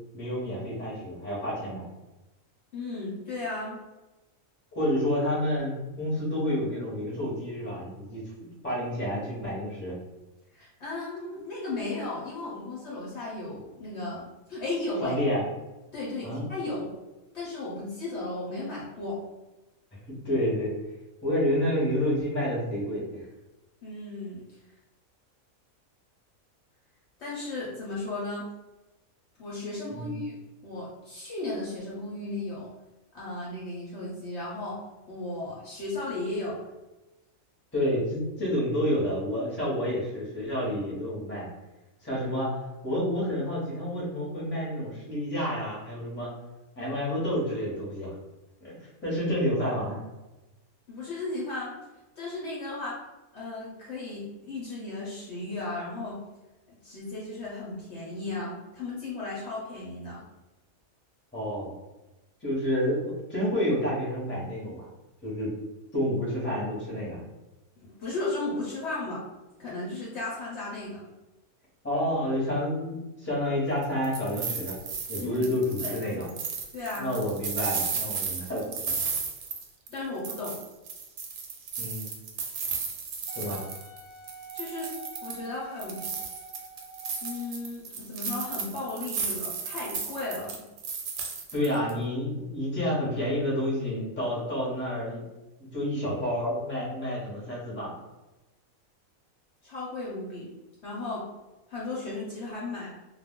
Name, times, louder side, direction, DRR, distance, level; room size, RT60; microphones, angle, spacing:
voice 1, 0.1-1.8 4.7-8.2 8.6-9.9 15.0-15.5 16.2-16.4 20.2-20.7 21.2-23.2 29.9-30.1 37.7-41.5 42.0-42.6 42.8-46.3 46.8-48.1 48.6-50.0 61.3-61.7 62.4-64.9 65.2-65.5 65.9-67.2 71.8-74.7 75.1-76.3 77.0-78.7 81.8-82.1 83.3-83.6 91.5-95.2 95.6-97.9, equal, 10° left, -6 dB, 0.7 m, -29 dB
voice 2, 2.7-3.8 10.5-15.2 15.9-16.9 17.3-19.2 23.8-24.4 27.2-28.5 29.4-30.4 30.6-32.7 33.1-34.8 35.1-36.6 50.9-51.7 52.2-53.0 53.3-56.2 56.8-60.2 67.8-69.2 69.6-71.1 75.2-75.4 75.8-75.9 76.7-77.1 79.9-80.6 84.5-84.9 85.2-86.1 87.2-90.6 99.6-100.5 100.8-101.2 101.7-102.9, left 2 dB, 60° left, -6 dB, 0.8 m, -35 dB
sound 1, 73.8-80.0 80.2-84.0 84.3-85.5 85.8-91.9, right 5 dB, 75° right, 0.9 m, -34 dB
Wind instrument woodwind instrument, 83.3-87.6 88.2-88.3, right 3 dB, 40° right, 0.7 m, -45 dB
2.3 x 2.1 x 3.5 m, 1.0 s
omnidirectional pair, 1.5 m